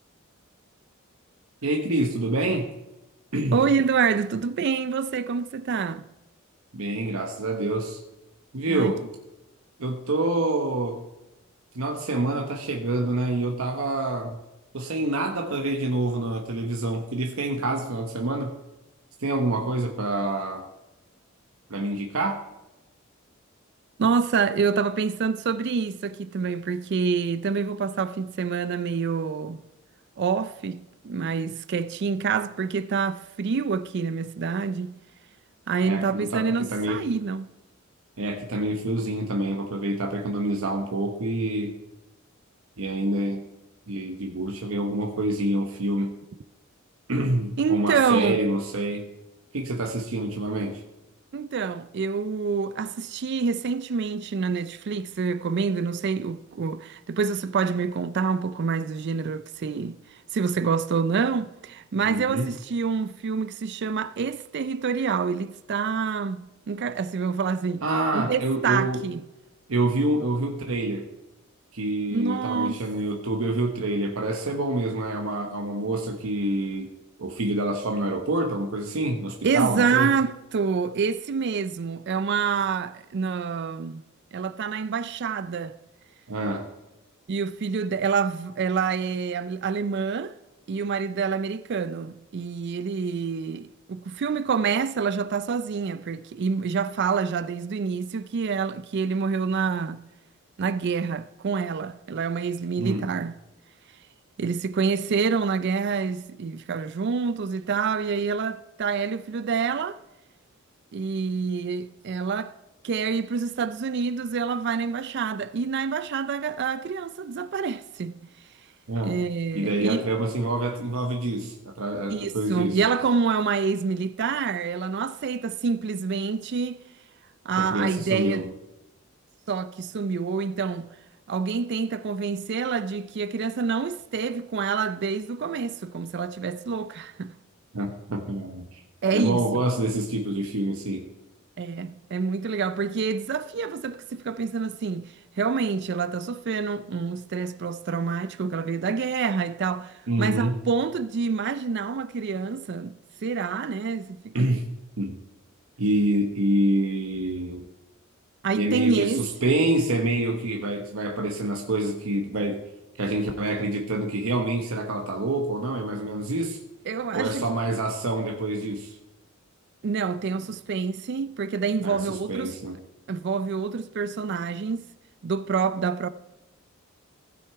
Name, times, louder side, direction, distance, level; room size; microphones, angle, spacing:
voice 1, 1.6-2.7 3.3-3.6 6.7-8.0 8.5-9.0 9.8-11.0 11.7-14.4 14.7-18.5 19.2-20.6 21.7-22.4 35.8-37.1 38.2-41.7 42.8-43.4 43.9-46.1 47.1-49.1 49.5-50.8 62.0-62.5 67.8-69.0 69.7-71.1 71.7-76.9 77.2-80.1 86.3-86.7 102.8-103.0 118.9-119.1 119.5-122.8 127.5-128.4 137.7-138.8 139.1-141.0 150.1-150.6 154.3-154.6 155.0-155.2 155.8-157.7 158.5-162.6 163.0-166.6 167.1-169.0 171.8-172.8, right 1 dB, 90° right, 0.9 m, -27 dB
voice 2, 3.5-6.0 8.7-8.9 24.0-29.6 30.2-34.9 35.7-37.5 47.6-48.4 51.3-60.0 60.3-67.8 68.1-69.2 72.1-72.8 79.4-84.0 84.3-85.7 87.3-90.3 90.7-100.0 100.6-103.3 104.4-110.0 110.9-112.5 112.8-118.1 119.0-120.1 122.1-126.8 127.5-128.5 129.5-130.9 131.3-137.3 139.0-139.4 141.6-145.1 145.4-154.6 158.4-159.2 166.9-167.4 169.8-172.6 173.1-174.9 175.2-176.1, right 5 dB, 55° right, 0.4 m, -27 dB
15.5 x 6.2 x 4.6 m
head